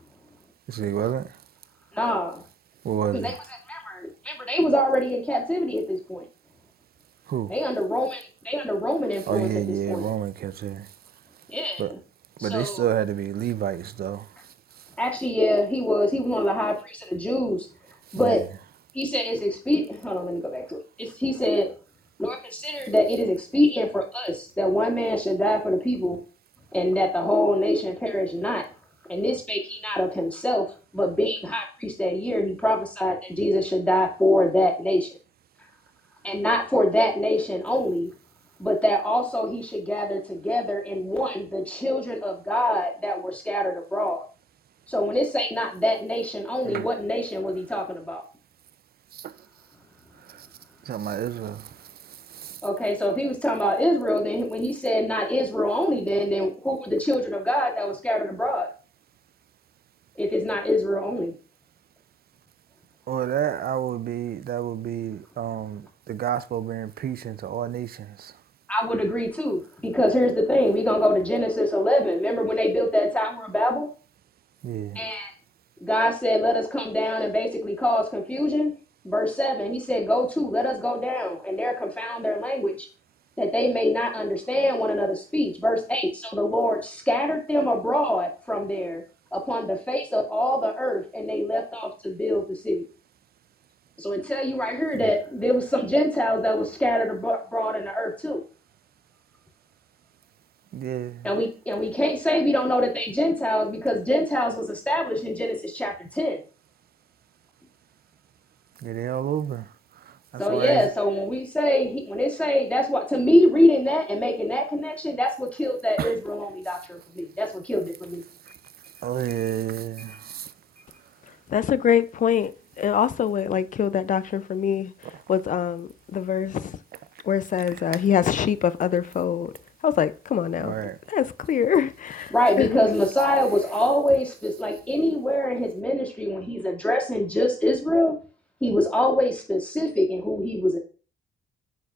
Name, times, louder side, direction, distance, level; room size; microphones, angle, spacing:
voice 1, 0.7-1.3 2.8-3.3 7.3-7.5 9.3-10.9 11.8-11.9 12.4-14.3 18.2-18.4 46.7-46.9 49.1-49.3 50.4-50.5 50.9-51.7 52.3-52.6 63.1-68.3 74.6-75.0 100.7-101.3 108.8-109.7 110.3-110.8 116.0-116.1 119.0-120.5 130.6-131.0, right 10 dB, 50° right, 0.5 m, -29 dB
voice 2, 1.9-2.4 3.1-6.2 7.5-10.1 11.5-12.0 12.4-12.9 15.0-17.7 18.1-18.4 18.9-21.7 22.2-26.2 26.7-28.6 29.1-30.6 30.9-35.1 36.2-38.1 38.6-44.2 44.9-48.2 52.6-58.7 60.2-61.3 68.7-73.9 74.9-75.3 75.8-78.7 79.0-82.9 83.4-89.0 89.3-92.8 94.0-98.4 101.2-106.4 110.4-118.2 119.4-119.5 120.1-120.2 132.3-138.1 138.6-140.8, left 1 dB, 5° left, 2.2 m, -24 dB
voice 3, 121.5-122.5 122.8-126.8 127.2-129.5 129.8-130.8 131.1-132.9, left 8 dB, 40° left, 0.4 m, -24 dB
9.3 x 4.6 x 2.4 m
cardioid pair, 90°, 20 cm